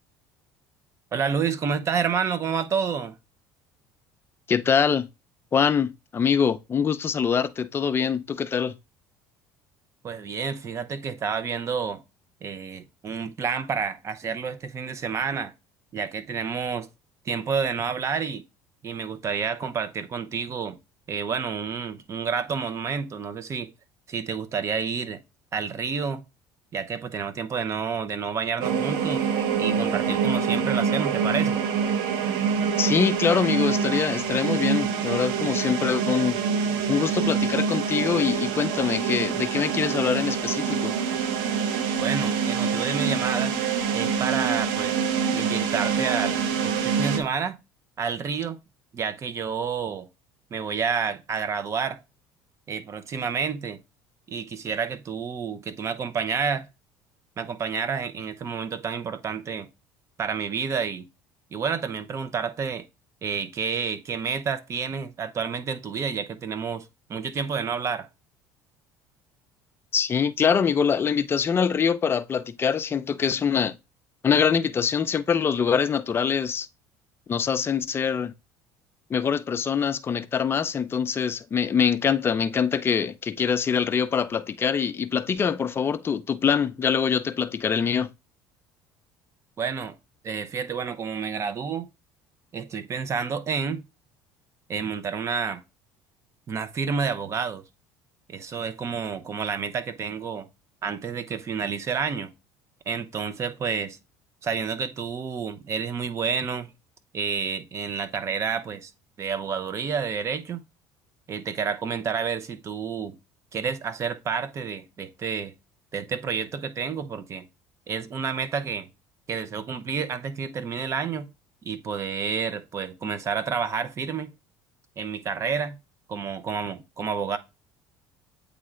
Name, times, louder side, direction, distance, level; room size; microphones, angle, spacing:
voice 1, 1.1-3.1 10.0-12.0 12.4-15.5 15.9-16.9 17.3-18.4 18.8-20.8 21.1-23.7 24.1-25.2 25.5-26.2 26.7-29.3 29.6-31.6 42.0-43.5 43.9-45.0 45.3-47.6 48.0-48.6 48.9-50.1 50.5-52.0 52.7-53.8 54.3-56.7 57.4-59.7 60.2-61.1 61.5-62.9 63.2-66.8 67.1-68.1 89.6-89.9 90.2-91.9 92.5-93.8 94.7-95.6 96.5-97.6 98.3-100.5 100.8-102.3 102.9-104.0 104.4-106.7 107.1-108.9 109.2-110.6 111.3-113.2 113.5-115.5 115.9-117.5 117.9-118.9 119.3-121.3 121.6-124.3 125.0-125.8 126.1-127.4, right 6 dB, 40° right, 0.7 m, -29 dB
voice 2, 4.5-5.1 5.5-8.8 32.8-36.4 36.9-40.9 69.9-73.7 74.2-76.7 77.3-78.3 79.1-88.1, left 7 dB, 30° left, 0.5 m, -24 dB
sound 1, 28.6-47.2, right 6 dB, 80° right, 0.9 m, -25 dB
8.4 x 3.3 x 3.7 m
supercardioid pair, 105°, 8 cm